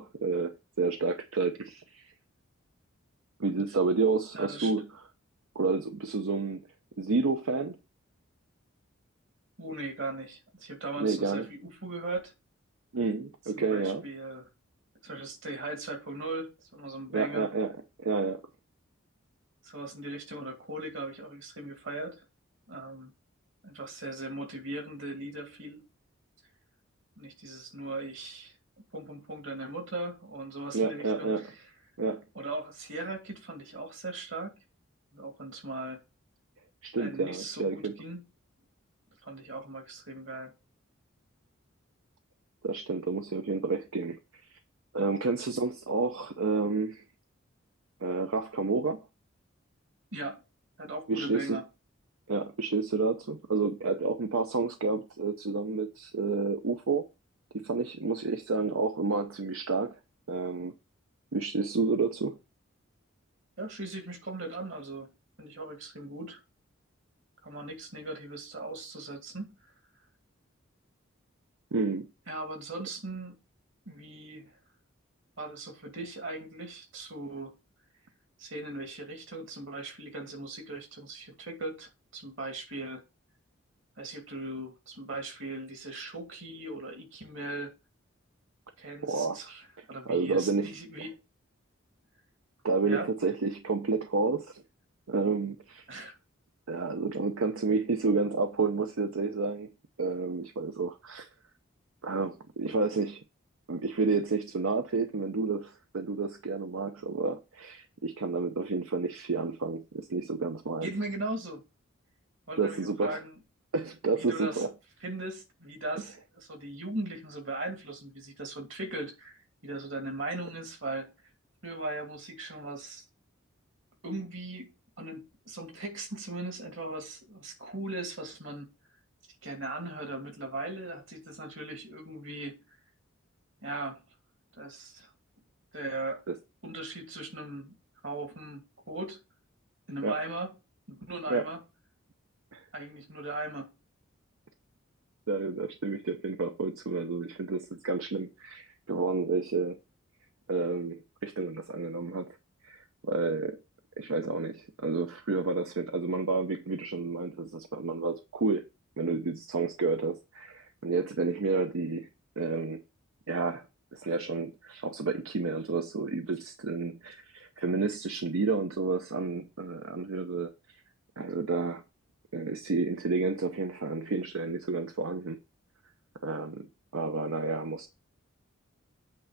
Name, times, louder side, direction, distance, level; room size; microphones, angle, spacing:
voice 1, 0.0-2.1 3.4-4.9 5.5-6.6 7.0-7.8 11.0-11.4 12.9-14.0 17.1-17.7 18.0-18.4 30.7-31.4 32.0-32.2 36.8-37.9 42.6-44.2 44.5-44.6 44.9-47.0 48.0-49.0 51.1-51.6 52.3-57.0 57.5-60.0 60.3-60.7 61.3-62.4 71.7-72.1 89.0-89.4 90.1-90.7 92.6-94.6 95.1-95.8 96.7-99.7 100.0-101.3 102.0-103.2 103.7-110.9 112.6-113.2 113.7-114.7 115.9-116.0 136.3-136.4 140.0-140.2 141.3-141.5 142.5-142.7 145.3-149.8 150.5-152.4 152.6-153.6 154.0-158.6 159.0-162.1 162.4-162.8 163.3-163.7 163.9-170.5 171.2-171.8 172.3-175.4 176.2-177.9, right 4 dB, 85° right, 0.7 m, -30 dB
voice 2, 4.3-4.7 9.6-12.3 13.5-14.5 15.0-17.5 19.6-22.2 22.7-23.1 23.6-25.8 27.2-28.5 28.9-31.3 32.3-34.6 35.1-36.0 37.0-38.2 39.2-40.5 50.1-50.4 50.8-51.6 63.6-65.1 65.4-66.4 67.4-69.5 72.3-73.4 73.9-74.5 75.4-77.6 78.4-83.0 84.0-87.7 88.8-91.1 92.8-93.1 95.9-96.1 110.8-111.6 112.5-113.4 114.1-114.6 115.0-121.1 121.6-123.0 124.0-124.7 125.0-128.7 129.4-132.6 133.6-134.0 134.6-135.1 135.7-136.2 136.6-137.7 138.0-139.2 139.9-140.5 140.9-141.6 142.7-143.7, right 2 dB, 65° right, 2.4 m, -38 dB
8.6 x 3.3 x 6.5 m
head